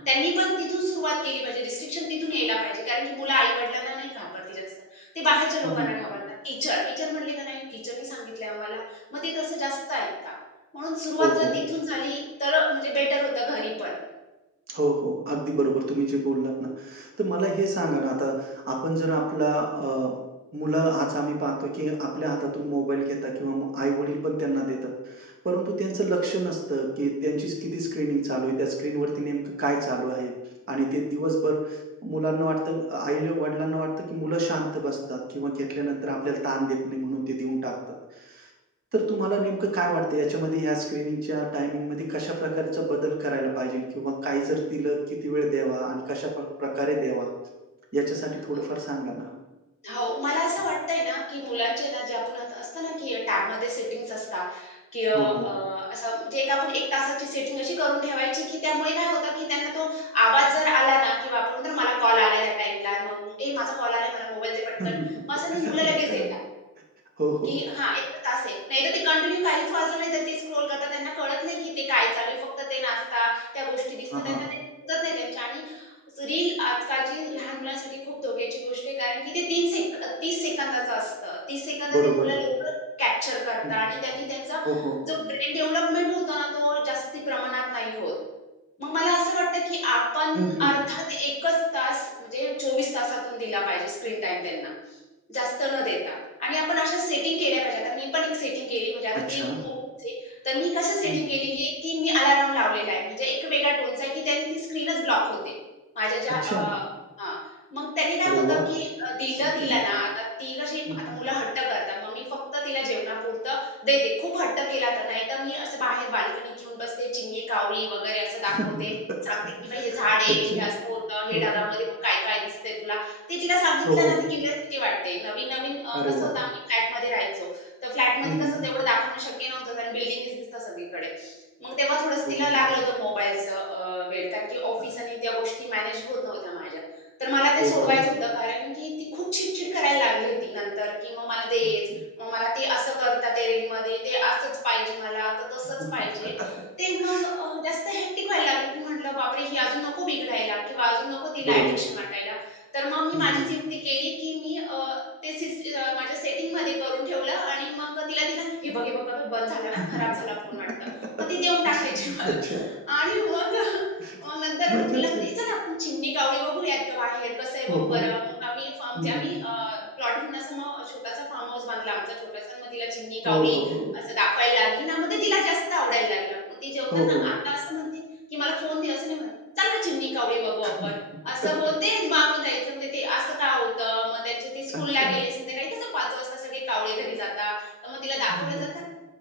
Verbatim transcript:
त्यांनी पण तिथून सुरुवात केली पाहिजे. रिस्ट्रिक्शन तिथून यायला पाहिजे. कारण की मुलं आई-वडिलांना नाही घाबरती जास्त. ते बाहेरच्या हं, हं. लोकांना घाबरतात. टीचर, टीचर म्हणली का नाही, टीचरनी सांगितलंय आम्हाला, मग ते तसं जास्त ऐकतात. म्हणून हो, सुरुवात जर हो. तिथून झाली तर म्हणजे बेटर होतं घरी पण. हो, हो. अगदी बरोबर तुम्ही जे बोललात ना. तर मला हे सांगा ना आता आपण जर आपला अ, मुलं आज आम्ही पाहतो, की आपल्या हातातून मोबाईल घेतात किंवा मग आई-वडील पण त्यांना देतात. परंतु त्यांचं लक्ष नसतं, की त्यांची किती स्क्रीनिंग चालू आहे. त्या स्क्रीनवरती नेमकं काय चालू आहे आणि ते दिवसभर मुलांना वाटतं आई-वडिलांना वाटतं, की मुलं शांत बसतात किंवा घेतल्यानंतर आपल्याला ताण देत नाही म्हणून ते देऊन टाकतात. तर तुम्हाला नेमकं काय वाटतं याच्यामध्ये ह्या स्क्रीनिंगच्या टायमिंगमध्ये कशा प्रकारचा बदल करायला पाहिजे किंवा काही जर दिलं किती वेळ द्यावा आणि कशा प्र प्रकारे द्यावा? याच्यासाठी थोडंफार सांगा ना? हो, मला असं वाटतंय ना, की मुलांचे ना, जे आपण आता असतं ना, की टॅबमध्ये सेटिंग्ज असतात, की अ, हो, हो. अ, असं म्हणजे एक आपण एक तासाची सेटिंग अशी करून ठेवायची, की त्यामुळे काय होतं, की त्यांना तो आवाज जर आला ना, किंवा आपण म्हणतो ना, मला कॉल आलाय या टाईमला, मग "ए माझा कॉल आलाय, मला मोबाईल दे पटकन." मग असं ना मुलं लगेच देतात. हो, हो. की हां, एकच तास आहे. नाहीतर ते कंटिन्यू काहीच वाजलं नाही तरी ते स्क्रोल करतात. त्यांना कळत नाही की ते काय चालू आहे. फक्त ते नाचतात, त्या गोष्टी हां, दिसतात. हां. त्यांना ते समजत नाही त्यांच्या आणि रील आजकालची लहान मुलांसाठी खूप धोक्याची गोष्ट आहे. कारण की ते तीन सेक तीस सेकंदाचं असतं. तीस सेकंद ते बरोबर. मुलं लवकर कॅप्चर हं. करतात आणि त्यांनी त्यांचा हो, हो. जो ब्रेन डेव्हलपमेंट होतो ना, तो जास्ती प्रमाणात नाही होत. मग मला असं वाटतं की आपण हं, हं. अर्धा ते एकच तास म्हणजे चोवीस तासातून दिला पाहिजे स्क्रीन टाईम त्यांना. जास्त न देता. आणि आपण अशा सेटिंग केल्या पाहिजे. आता मी पण एक सेटिंग केली म्हणजे आता ती अच्छा. मोठीच आहे. तर मी कसं हं. सेटिंग केलेली आहे, की मी अलार्म लावलेला आहे. म्हणजे एक वेगळ्या टोनचा आहे, की त्याने ती स्क्रीनच ब्लॉक होते. माझ्या ज्या अ, अच्छा. हां. मग त्याने काय अरे होतं, वाह! की अ, दिलं खूप तिला सुंदर. ना, आता ती कशी हं, आता हं. मुलं हट्ट करतात. मग मी फक्त तिला जेवणापुरतं देते. खूप हट्ट केला तर. नाहीतर मी असं बाहेर बाल्कनीत घेऊन बसते, चिमणी, कावळी वगैरे असं दाखवते. सांगते, की "बाई हे झाड आहे, हे अच्छा. असं होतं, हे हो, हो. ढगामध्ये बघ काय-काय दिसतंय तुला." ते तिला हो, सांगितलं ना, हो. ती क्युरिओसिटी वाटते. नवीन-नवीन अ, अरे कसं वाह! होतं आम्ही फ्लॅटमध्ये राहायचो. तर हं, फ्लॅटमध्ये हं. कसं तेवढं दाखवणं शक्य नव्हतं कारण बिल्डिंगच दिसतं सगळीकडे. मग तेव्हा थोडंसं हो, तिला हो. लागलं होतं मोबाईलचं अ, वेड कारण की ऑफिस आणि त्या गोष्टी मॅनेज होत नव्हत्या माझ्या. तर मला ते हो, हो. सोडवायचं होतं कारण की ती खूप चिड करायला लागली होती नंतर, की "मग मला हं, देच, हं. मग मला ते असं करतात ते रीलमध्ये, ते असंच पाहिजे मला, तर तसंच पाहिजे." ते मग अ, जास्त हेक्टिक व्हायला लागलं, की म्हटलं, "बापरे! ही अजून नको बिघडायला किंवा अजून नको तिला बरोबर. ॲडिक्शन वाटायला." तर मग मी हं, हं. माझीच युक्ती केली, की मी अ, ते सिस अ, माझ्या सेटिंगमध्ये करून ठेवलं आणि मग तिला दिलं, "हे बघ, हे बघ गं, बंद झाला ना, खराब झाला फोन वाटतं." मग ती देऊन टाकायची मला अच्छा. आणि मग मग नंतर मग तिला म्हणते, म्हणजेच "चल आपण चिमणी, कावळी बघूयात का बाहेर, कसं आहे बघ हो, हो. बरं." मग आम्ही फा हं, म्हणजे हं. आम्ही प्लॉट घेऊन असं मग छोटासा फार्म हाऊस बांधला आमचा छोटासा. मग तिला चिमणी, हो, कावळी हो, हो. असं दाखवायला लागली ना, मग ते तिला जास्त आवडायला लागलं. मग ती हो, जेवताना हो. आता असं म्हणते, की "मला फोन दे." असं नाही म्हणत. "चल ना चिमणी, कावळी बघू आपण." असं बोलते आणि मग आपण जायचं. म्हणजे ते असं का होतं? मग त्यांचे ते स्कूलला अच्छा. गेले संध्याकाळी कसं पाच वाजता सगळे कावळे घरी जातात. तर मग तिला हं, दाखवलं हं. जातं.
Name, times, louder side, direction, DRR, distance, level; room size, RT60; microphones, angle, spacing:
voice 1, 0.1-4.6 4.9-8.8 9.1-10.3 10.7-13.9 49.8-64.9 65.3-66.2 67.5-74.5 74.8-82.7 83.0-84.6 85.0-88.1 88.8-94.7 95.3-99.7 100.0-105.5 105.9-106.8 107.2-107.4 107.7-118.9 119.3-136.8 137.2-141.8 142.2-146.3 146.8-155.0 155.2-160.7 161.2-162.4 162.9-163.8 164.2-173.6 174.1-178.0 178.3-179.3 179.6-180.9 181.2-185.7 185.9-188.8, left 1 dB, 30° left, -4 dB, 1.0 m, -27 dB
voice 2, 11.2-11.5 14.7-20.2 20.5-30.3 30.7-37.7 38.2-38.5 38.9-47.3 47.9-49.3 55.1-55.5 64.8-65.1 65.5-66.3 67.2-67.6 74.1-74.4 81.9-82.4 83.6-83.7 84.6-85.0 90.3-90.7 99.1-99.6 101.0-101.2 106.3-106.7 108.2-108.6 109.6-109.7 110.9-111.0 118.4-118.8 119.8-120.7 121.3-121.6 123.9-124.2 125.9-126.4 128.2-128.6 132.3-132.6 137.6-138.0 145.8-145.9 146.4-146.5 147.0-147.3 151.4-151.8 153.1-153.5 159.7-160.0 160.8-161.3 161.7-162.6 164.0-164.1 164.7-165.3 167.7-168.1 168.9-169.3 173.2-173.9 176.9-177.3 180.6-180.9 181.4-181.5 184.7-185.2 188.3-188.6, right 2 dB, 40° right, 1 dB, 0.5 m, -27 dB
5.2 x 2.2 x 3.8 m, 1.1 s
head